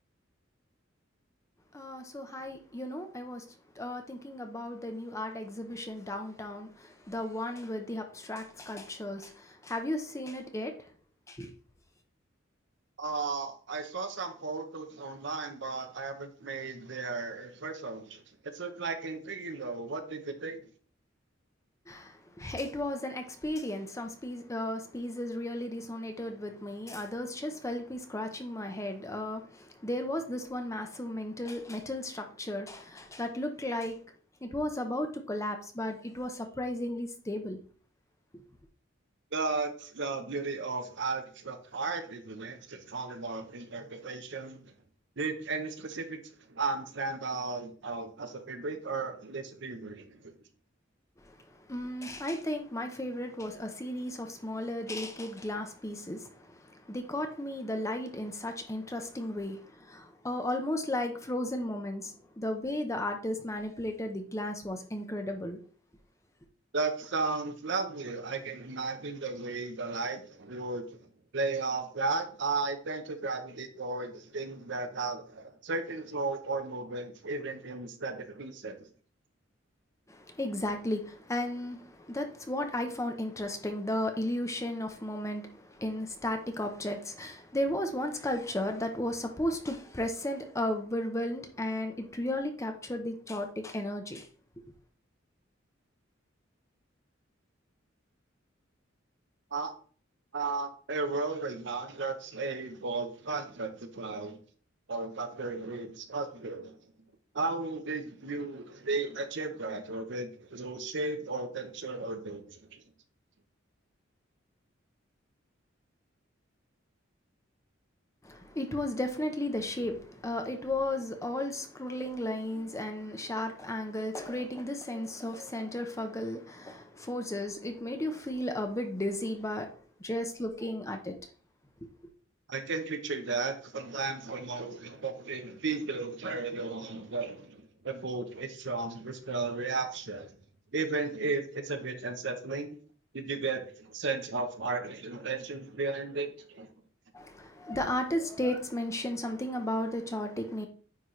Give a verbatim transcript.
Uh, so hi, you know, I was uh, thinking about the new art exhibition downtown, the one with the abstract sculptures. Have you seen it yet? Uh, I saw some photos online, but I haven't made their in person. It looked like intriguing though. What did you think? It was an experience. Some spe- uh, pieces really resonated with me. Others just felt me scratching my head. Uh, there was this one massive metal metal structure that looked like it was about to collapse, but it was surprisingly stable. That's the beauty of abstract art, isn't it? It's all about interpretation. Did any specific um, stand out uh, as a favorite or least favorite? Mm, I think my favorite was a series of smaller, delicate glass pieces. They caught me the light in such interesting way, uh, almost like frozen moments. The way the artist manipulated the glass was incredible. That sounds lovely. I can imagine the way the light would play off that. I tend to gravitate towards things that have certain flow or movement, even in static pieces. Exactly, and that's what I found interesting, the illusion of moment in static objects. There was one sculpture that was supposed to present a whirlwind, and it really captured the chaotic energy. Uh, uh, a whirlwind, huh? That's a bold concept to cloud or capturing great sculpture. How did you they achieve that? Or with no shape or texture or both? It was definitely the shape. Uh, it was all scrolling lines and sharp angles, creating this sense of centrifugal forces. It made you feel a bit dizzy, but just looking at it. I can picture that. Sometimes almost affecting physical carry along the evoke a strong visceral reaction. Even if it's a bit unsettling, did you get a sense of artist intention behind it? The artist states mentioned something about the chaotic nature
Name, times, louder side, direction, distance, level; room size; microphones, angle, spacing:
voice 1, 1.7-3.4 3.8-6.7 7.1-10.7 11.3-11.5 21.9-34.0 34.4-37.6 51.7-56.3 56.9-65.6 80.1-94.3 94.6-94.7 118.2-131.2 147.1-150.7, left 1 dB, 15° left, 0.8 m, -34 dB
voice 2, 13.0-18.2 18.5-20.6 39.3-44.7 45.2-46.2 46.5-50.3 66.7-70.9 71.3-78.9 99.5-99.7 100.3-104.4 104.9-106.8 107.3-112.8 132.5-140.3 140.7-142.8 143.1-146.7, right 3 dB, 65° right, 0.9 m, -35 dB
9.4 x 4.3 x 3.2 m
head